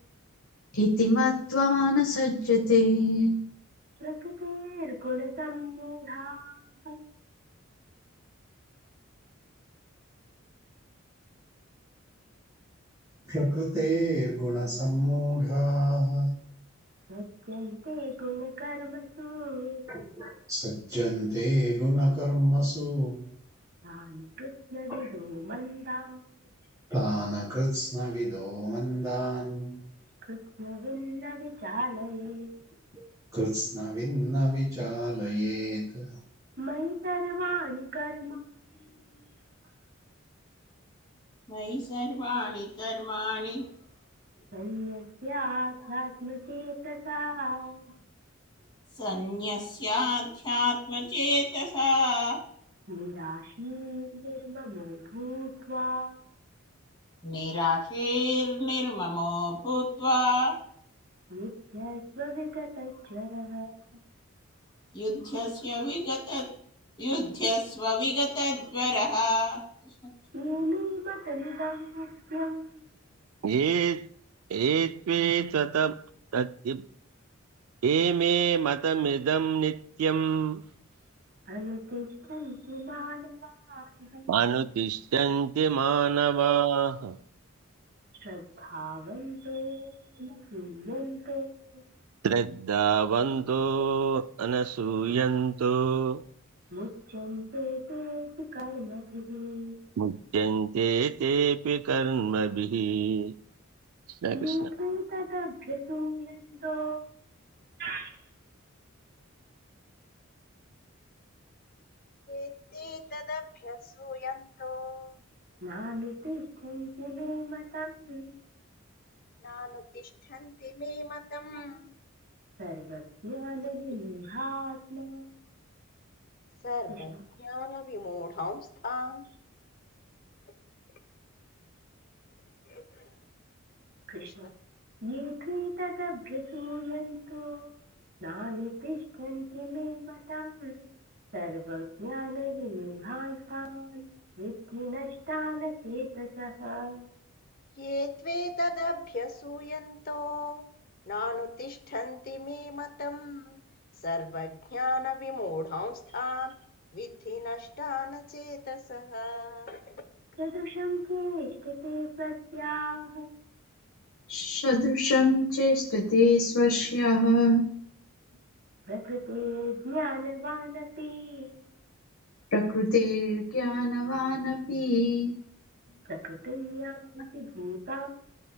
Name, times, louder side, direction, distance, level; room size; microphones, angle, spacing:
voice 1, 0.7-3.3 164.3-167.7 172.5-175.3, left 2 dB, 75° left, 1.2 m, -24 dB
voice 2, 4.0-7.0 17.1-19.8 23.8-26.2 30.3-32.5 36.6-38.4 39.1-39.2 44.5-47.9 52.9-56.2 61.3-64.0 70.3-72.8 81.5-84.3 88.2-91.8 96.7-99.8 104.3-107.0 107.8-108.2 115.6-118.3 121.5-121.6 122.6-125.3 134.1-134.5 135.0-137.7 138.2-140.8 141.3-144.1 144.4-147.0 160.4-163.3 168.9-171.6 176.1-178.1, equal, 45° right, 1.5 m, -36 dB
voice 3, 13.2-16.3 19.9-23.2 25.0-25.1 26.9-29.8 33.0-33.1 33.3-36.2, equal, 15° right, 3.2 m, -28 dB
voice 4, 41.5-43.7 49.0-52.4 57.2-60.5 64.9-66.5 67.0-69.6, left 2 dB, 20° left, 2.3 m, -28 dB
voice 5, 73.4-74.1 74.5-76.0 76.3-76.8 77.8-80.7 84.3-87.2 92.2-96.2 100.0-103.3 104.2-104.7, right 7 dB, 90° right, 0.4 m, -26 dB
voice 6, 112.3-115.1 119.4-121.9 126.6-129.3 132.7-133.1 134.2-134.3 147.8-150.7 151.1-153.6 154.0-156.6 156.9-160.1, left 2 dB, 45° left, 0.7 m, -36 dB
13.0 x 6.2 x 2.2 m
head